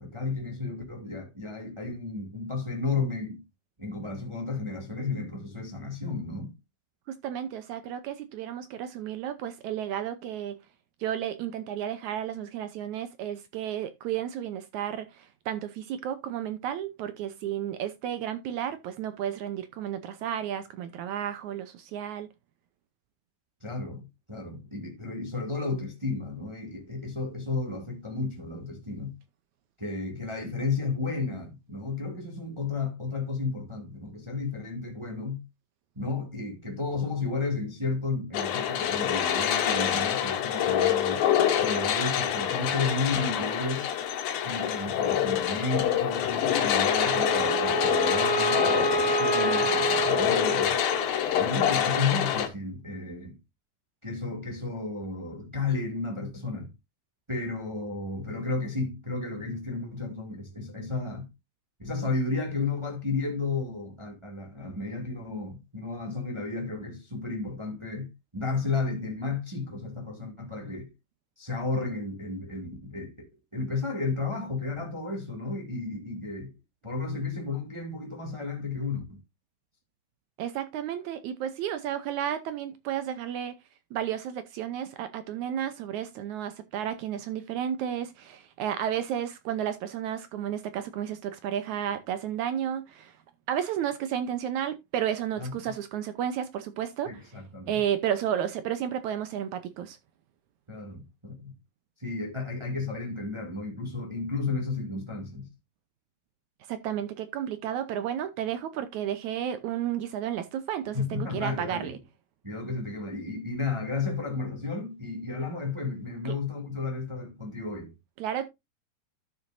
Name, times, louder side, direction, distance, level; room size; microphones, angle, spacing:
voice 1, 0.0-3.4 3.8-6.6 23.6-29.1 29.8-35.4 35.9-41.3 41.6-43.9 44.4-50.8 51.4-53.4 54.0-56.7 57.3-61.3 61.8-70.9 71.4-73.3 73.5-76.5 76.8-79.2 95.4-95.5 97.0-97.7 100.7-101.5 102.0-105.5 110.9-111.9 112.4-117.9, left 3 dB, 10° right, 1.5 m, -33 dB
voice 2, 7.1-10.6 11.0-22.3 80.4-83.6 83.9-93.2 93.5-97.4 97.7-100.0 106.7-112.0 116.3-116.4 118.2-118.5, right 10 dB, 75° right, 1.8 m, -32 dB
sound 1, 38.3-52.5, left 10 dB, 85° left, 3.0 m, -26 dB
Wind instrument woodwind instrument, 46.8-51.2, right 3 dB, 65° left, 3.6 m, -28 dB
12.5 x 6.9 x 2.6 m
omnidirectional pair, 4.1 m